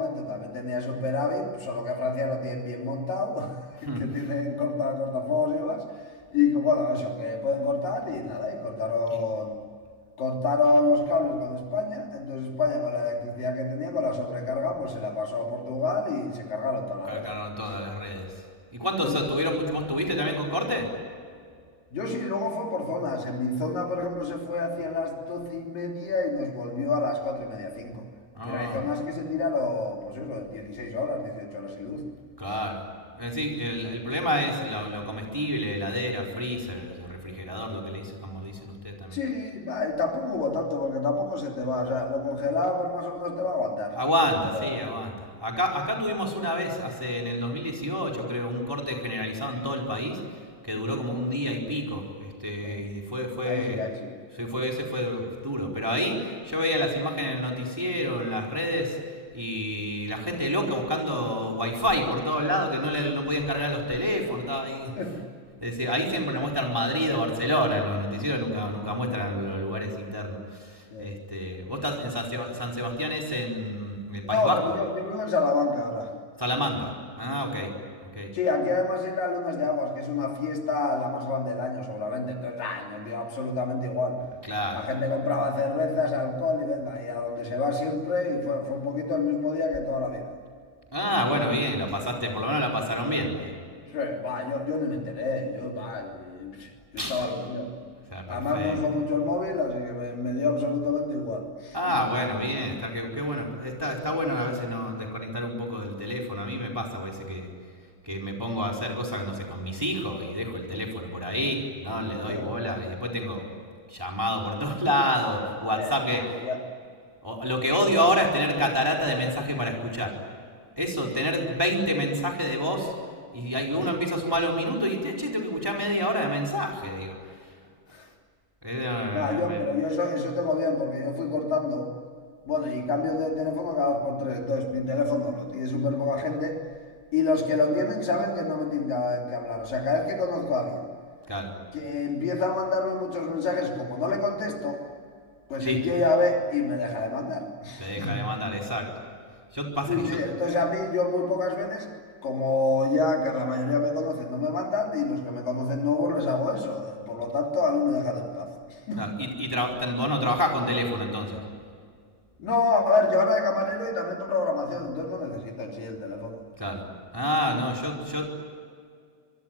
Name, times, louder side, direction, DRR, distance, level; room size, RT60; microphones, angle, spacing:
voice 1, 0.0-5.8 6.3-9.6 10.2-17.3 19.0-19.2 21.9-28.0 28.4-32.1 32.5-32.6 39.1-44.0 44.4-44.8 50.7-50.9 52.6-52.8 53.5-54.1 65.0-65.2 70.9-71.1 74.2-76.1 78.3-84.2 84.7-90.3 93.9-97.7 98.3-102.0 112.3-112.5 115.8-116.6 117.7-117.9 123.7-123.9 127.9-128.1 129.1-131.9 132.5-136.6 137.1-140.9 141.7-144.8 145.5-148.3 149.9-151.9 152.2-159.1 162.4-166.7, left 3 dB, 90° left, 2 dB, 5.0 m, -28 dB
voice 2, 17.0-18.3 18.7-20.9 28.3-28.9 32.4-32.8 33.2-39.2 43.9-50.2 50.6-53.8 54.3-56.2 56.4-58.9 59.3-64.9 65.6-70.4 71.0-74.8 76.4-77.7 78.1-78.3 84.3-84.9 90.9-93.5 97.0-97.3 98.1-98.8 101.7-107.5 108.1-113.4 113.9-116.2 117.2-120.1 120.8-122.9 123.3-127.1 128.6-129.6 141.3-141.5 145.6-145.9 147.8-148.9 149.5-150.3 159.0-161.4 166.6-166.8 167.1-168.3, equal, 5° right, 0 dB, 4.3 m, -28 dB
25.5 x 23.5 x 9.3 m, 2.1 s
omnidirectional pair, 3.8 m